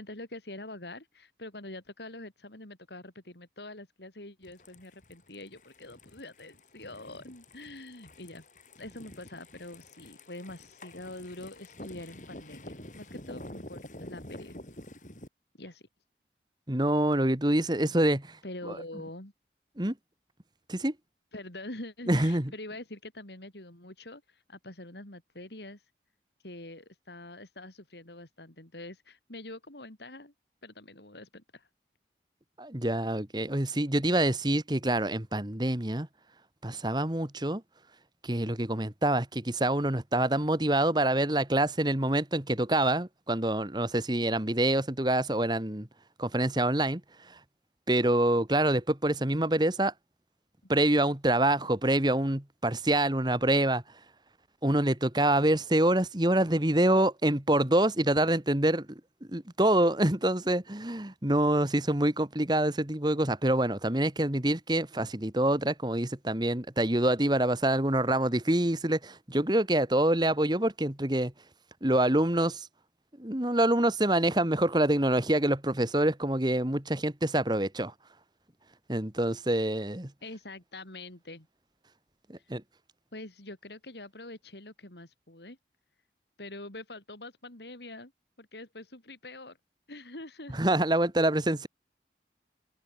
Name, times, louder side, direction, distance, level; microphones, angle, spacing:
voice 1, 0.0-8.5 8.8-14.5 15.6-15.8 18.4-19.3 21.3-25.8 26.4-30.3 30.6-31.7 80.2-81.5 82.4-82.5 83.1-85.6 86.4-88.1 88.4-89.6 89.9-90.6, left 2 dB, 75° left, 4.4 m, -45 dB
sound 1, 4.4-15.3, left 1 dB, 45° left, 6.4 m, -48 dB
voice 2, 16.7-18.4 18.7-18.8 19.8-19.9 20.7-20.9 22.1-22.5 32.6-36.1 36.6-37.6 38.2-45.9 46.2-47.0 47.9-49.9 50.7-53.8 54.6-59.0 59.3-71.3 71.8-72.7 73.2-77.9 78.9-80.1 82.3-82.6 90.5-91.7, right 1 dB, 25° right, 1.8 m, -26 dB
head